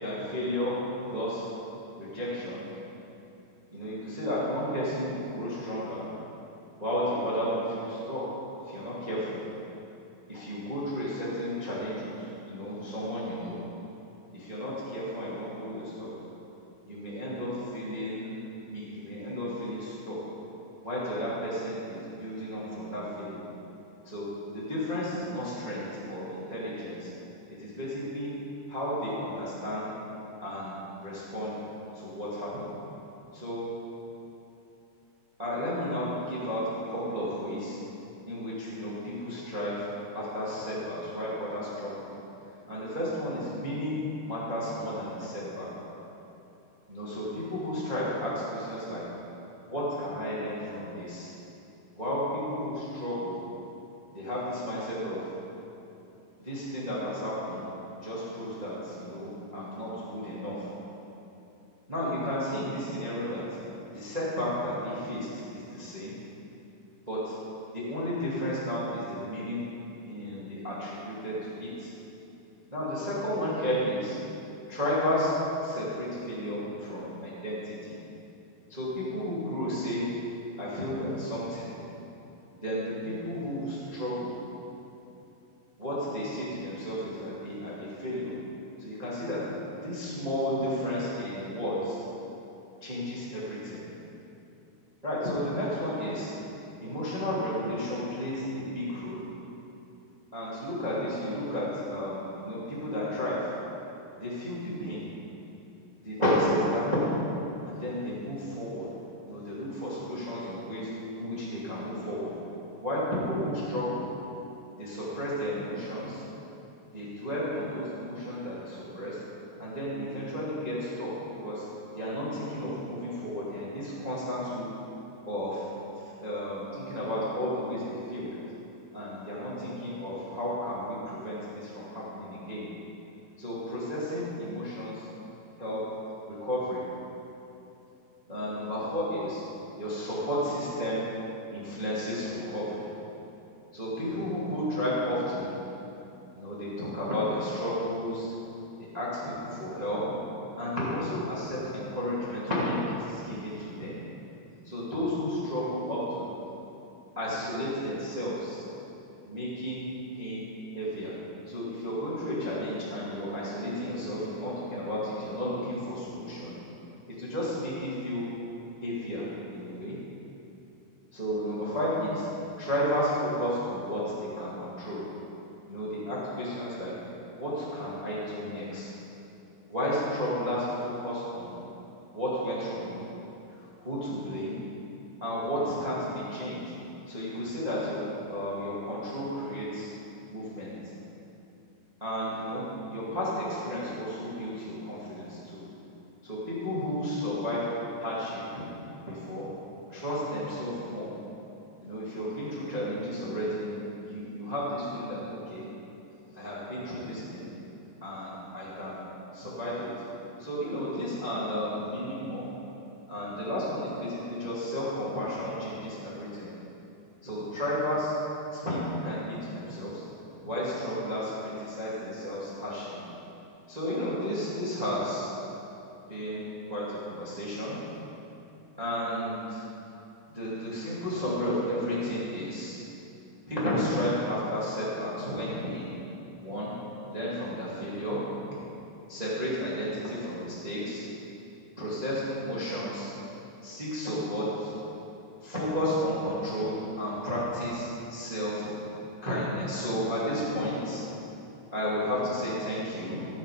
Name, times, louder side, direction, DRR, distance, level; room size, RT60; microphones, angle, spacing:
voice 1, 0.0-1.5 2.0-2.6 3.7-6.1 6.8-8.4 8.7-9.4 10.3-13.6 14.3-16.1 16.9-18.4 18.7-20.2 20.8-23.4 24.0-27.1 27.6-28.3 28.7-29.9 30.4-31.6 31.9-32.7 33.3-33.7 35.4-37.8 38.2-39.8 40.1-42.1 42.7-45.8 46.9-49.0 49.7-51.3 51.9-53.4 54.1-55.2 56.4-57.6 58.0-60.7 61.9-63.4 63.9-66.1 67.0-67.3 67.7-69.6 70.1-71.9 72.7-74.2 74.7-75.3 75.6-78.0 78.7-80.1 80.6-81.7 82.6-84.4 85.8-88.3 88.8-89.4 89.8-92.0 92.8-93.8 95.0-96.3 96.8-99.2 100.3-103.5 104.2-105.0 106.0-107.2 107.6-108.9 109.3-110.9 111.2-112.3 112.8-114.1 114.8-116.2 116.9-119.2 119.6-121.1 121.4-121.7 121.9-124.7 125.3-125.7 125.9-128.3 128.9-132.6 133.4-135.0 135.6-135.8 136.3-136.8 138.3-139.4 139.8-141.0 141.5-142.8 143.7-145.5 146.3-148.3 148.8-150.2 150.6-154.0 154.6-156.3 157.1-158.6 159.3-159.8 160.1-160.4 160.7-161.1 161.5-166.6 167.2-168.3 168.8-169.3 169.5-170.0 171.1-172.3 172.6-175.0 175.7-176.9 177.4-178.9 179.7-181.5 182.1-183.0 183.8-184.5 185.2-186.7 187.1-188.0 188.3-189.9 190.3-190.7 192.0-192.6 192.9-195.6 196.2-197.7 198.0-198.6 199.0-199.5 199.9-201.1 201.8-203.6 204.1-205.2 205.5-205.7 206.3-207.5 208.0-209.0 209.3-209.9 210.4-212.5 213.1-216.5 217.2-218.1 218.5-220.0 220.4-223.0 223.7-225.3 226.1-227.8 228.8-229.6 230.3-232.8 233.5-235.9 236.4-236.7 237.1-238.2 239.1-241.1 241.8-243.1 243.6-244.7 245.4-248.7 249.2-251.0 251.7-253.3, equal, 20° right, -8 dB, 1.1 m, -32 dB
17.5 x 6.8 x 5.0 m, 2.9 s
omnidirectional pair, 5.0 m